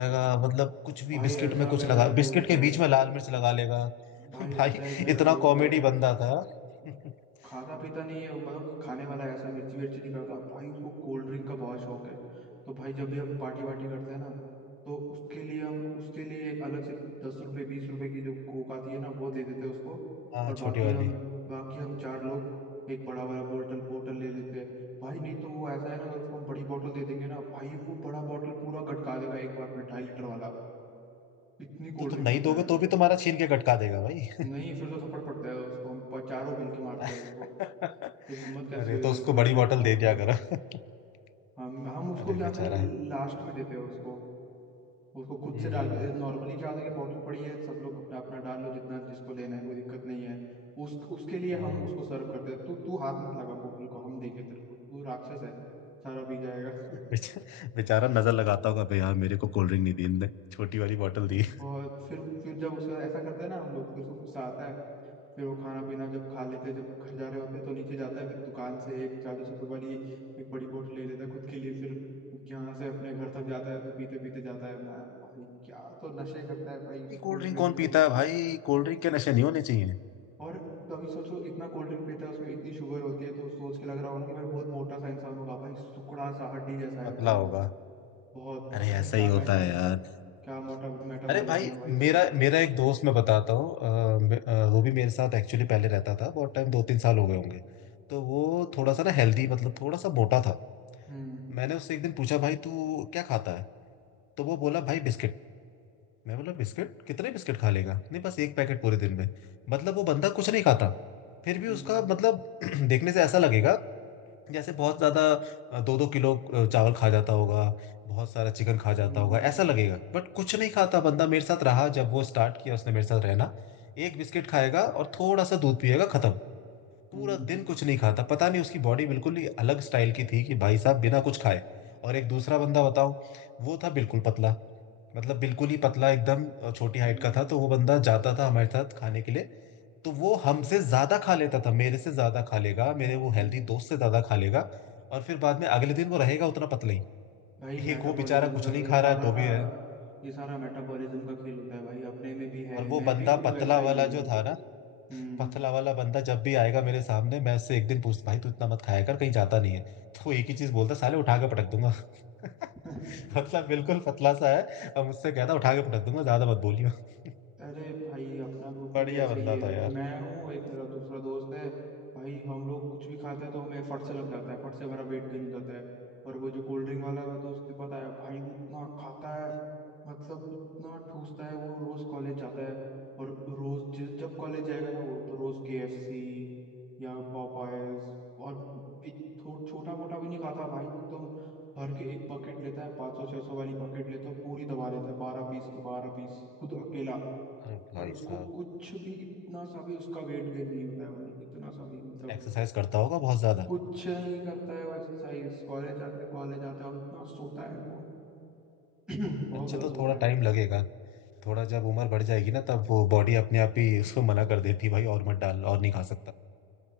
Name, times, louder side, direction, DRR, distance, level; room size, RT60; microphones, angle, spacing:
voice 1, 0.0-3.9 4.4-6.5 6.9-7.1 20.3-21.1 32.1-34.5 37.0-37.3 37.6-38.1 38.4-40.8 42.6-42.9 45.6-45.9 57.1-60.3 60.6-61.6 77.2-80.0 87.2-87.7 88.7-90.0 91.3-97.6 98.1-100.6 101.5-103.6 104.4-105.3 106.3-109.3 109.7-110.9 111.4-113.8 114.5-117.8 118.1-123.5 124.0-126.4 127.1-131.6 132.0-134.6 135.1-139.5 140.0-144.7 145.1-147.0 147.9-149.7 152.7-154.6 155.4-159.8 160.1-162.0 162.4-162.7 163.1-167.0 168.9-169.9 197.6-198.5 202.3-203.7 209.7-210.9 211.5-216.3, left 15 dB, 60° left, 19 dB, 0.7 m, -26 dB
voice 2, 1.1-2.7 4.2-5.8 7.4-14.3 14.8-20.0 20.5-21.1 21.5-22.4 22.9-24.7 25.0-30.5 31.6-32.8 34.4-37.5 38.3-40.2 41.6-44.2 45.1-50.4 50.8-54.4 54.9-55.5 56.0-57.0 61.3-64.7 65.4-71.9 72.3-77.9 80.4-87.5 88.3-88.6 88.9-89.6 90.5-92.2 101.1-101.5 111.7-111.8 119.0-119.5 127.1-127.5 137.0-137.4 142.9-143.5 147.6-149.7 150.2-154.2 155.1-155.5 162.8-163.0 167.6-171.7 172.1-175.8 176.2-179.5 180.0-180.4 180.8-182.8 183.2-186.5 187.0-189.1 189.4-191.5 191.7-197.2 198.0-202.3 203.7-208.0 209.1-210.2, right 1 dB, ahead, -5 dB, 7.9 m, -37 dB
29.0 x 24.0 x 6.4 m, 2.9 s
cardioid pair, 145°, 34 cm